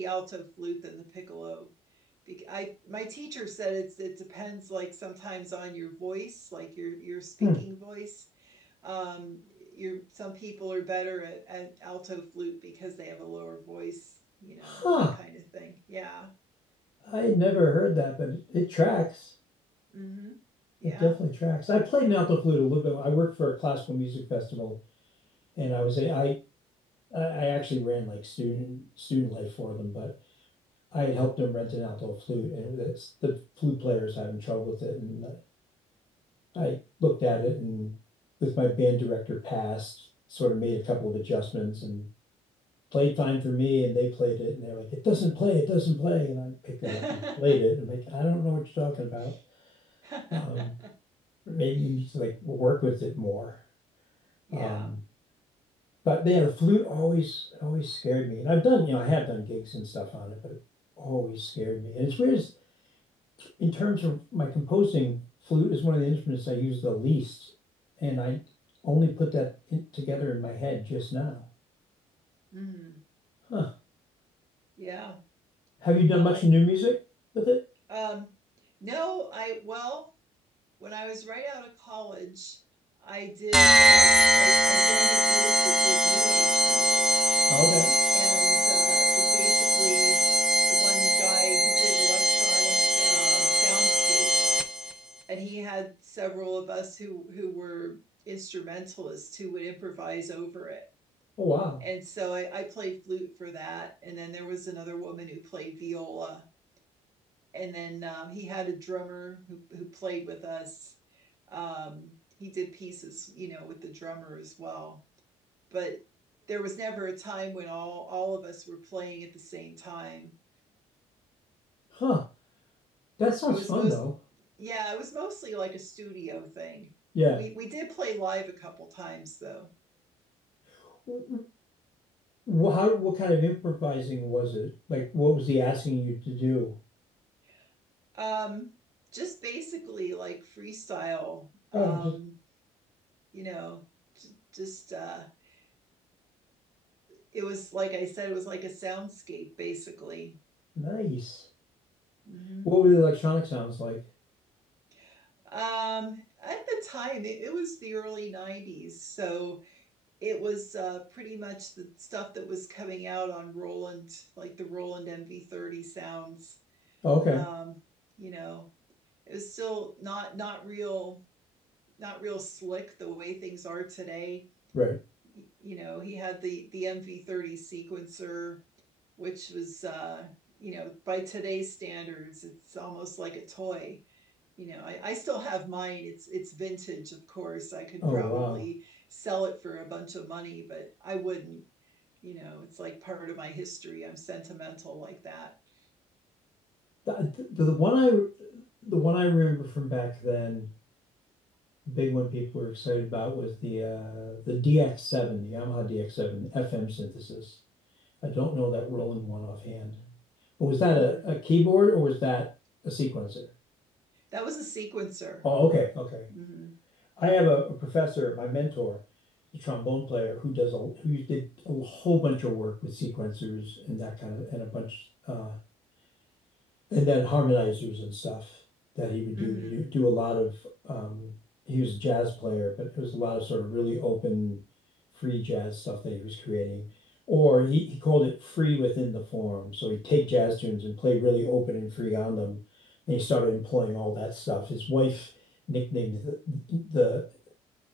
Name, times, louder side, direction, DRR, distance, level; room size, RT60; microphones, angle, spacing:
voice 1, 0.0-1.7 2.3-14.1 14.4-16.3 19.9-20.4 20.8-21.2 46.8-47.6 49.2-49.4 50.0-50.9 54.5-54.9 72.5-73.0 74.8-75.2 76.1-76.5 77.9-78.3 78.8-80.1 80.8-82.6 83.0-87.1 88.1-90.2 90.7-94.6 95.3-98.0 98.3-100.9 101.8-106.4 107.5-112.1 112.4-115.0 115.7-116.0 116.5-120.3 123.5-124.0 124.6-126.9 127.3-129.7 137.5-137.7 138.1-138.7 139.1-142.3 143.3-143.8 144.2-145.6 147.1-150.4 152.3-152.7 154.9-159.8 160.2-166.6 167.3-167.7 168.2-168.7 169.3-171.2 172.0-174.4 175.3-178.6 179.2-180.3 180.6-184.3 184.6-191.6 192.2-195.5 210.9-211.3 214.3-215.5 216.3-216.7 229.3-229.9, right 4 dB, 25° right, 1 dB, 1.9 m, -38 dB
voice 2, 14.6-15.2 17.0-19.3 20.8-24.8 25.6-26.4 27.1-30.1 30.9-35.4 36.5-37.9 38.4-42.1 42.9-47.0 47.4-49.3 50.3-50.7 51.5-53.6 54.5-55.0 56.0-60.6 61.0-62.5 63.4-67.5 68.0-68.4 68.8-71.4 73.5-73.7 75.8-77.0 77.3-77.6 87.5-87.9 101.4-101.8 121.9-122.3 123.2-124.1 127.1-127.4 130.8-131.4 132.5-136.7 141.7-142.1 150.8-151.5 152.6-154.0 167.0-167.4 174.7-175.0 188.0-188.6 197.1-200.7 201.9-207.6 208.2-210.1 210.6-212.5 212.8-213.5 215.4-216.3 217.2-219.0 219.5-225.6 226.9-228.6 229.0-231.3 231.7-234.6 235.1-236.9 237.3-245.3 245.7-247.3, left 2 dB, 35° left, 1 dB, 1.2 m, -27 dB
sound 1, 83.5-94.9, right 1 dB, 5° right, 0.3 m, -22 dB
10.0 x 5.2 x 2.6 m, 0.26 s
cardioid pair, 180°, 12 cm